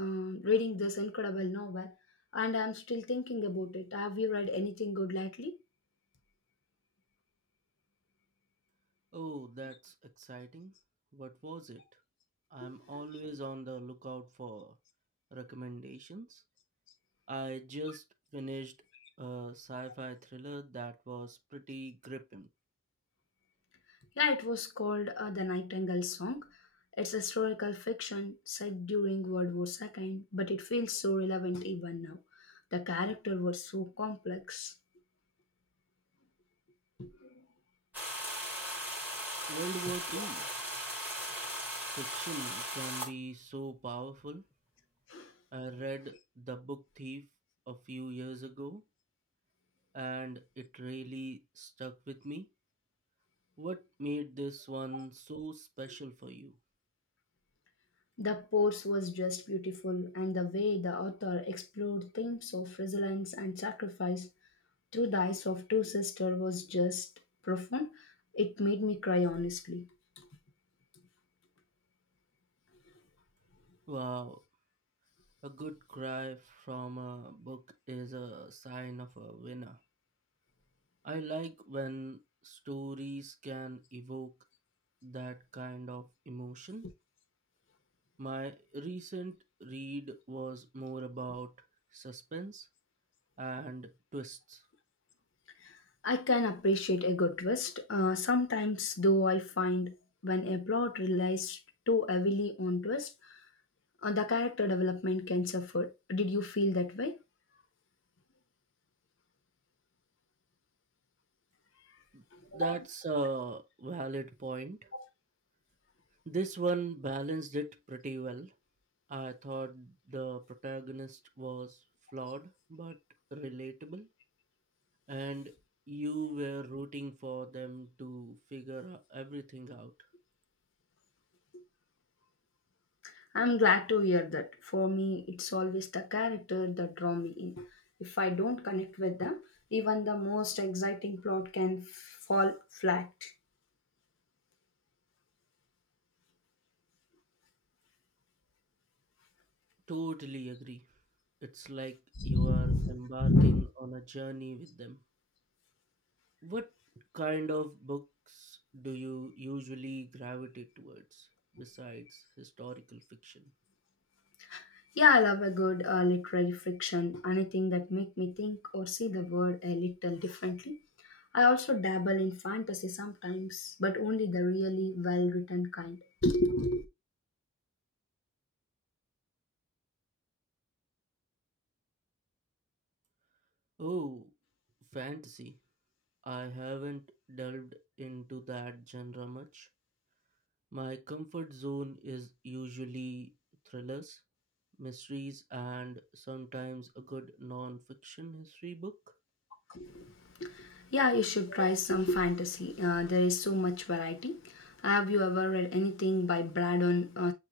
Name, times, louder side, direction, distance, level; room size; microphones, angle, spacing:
voice 1, 0.0-1.9 2.3-5.5 24.2-26.5 27.0-32.2 32.7-34.7 37.0-37.3 40.1-40.3 45.1-45.3 58.2-64.3 64.9-67.1 67.4-67.9 68.3-69.9 96.0-99.9 100.2-101.6 101.9-103.1 104.0-107.2 112.5-112.7 114.9-115.0 133.3-137.6 138.0-139.4 139.7-143.3 152.2-152.9 153.2-153.6 164.5-164.6 165.0-170.8 171.3-176.8 199.7-200.0 200.4-207.3, left 2 dB, 55° left, 0.8 m, -31 dB
voice 2, 9.1-10.7 11.1-11.8 12.5-14.7 15.3-16.4 17.3-18.0 18.3-18.7 19.2-22.5 39.5-40.5 41.9-44.4 45.5-47.3 47.7-48.8 49.9-52.5 53.6-56.5 73.9-74.4 75.4-79.8 81.0-84.3 85.0-86.9 88.2-91.5 91.9-92.7 93.4-94.6 112.1-112.2 112.5-114.9 116.3-118.5 119.1-121.8 122.1-123.0 123.3-124.1 125.1-125.5 125.9-129.9 149.9-150.8 151.4-155.0 156.4-156.7 157.1-161.3 161.5-163.5 183.8-184.3 184.9-185.5 186.2-187.0 187.3-187.7 188.0-189.7 190.7-193.3 193.7-194.2 194.8-198.9, right 2 dB, 35° right, 0.5 m, -41 dB
sound 1, 37.9-43.1, equal, 5° right, 1.0 m, -38 dB
7.3 x 3.0 x 2.4 m
head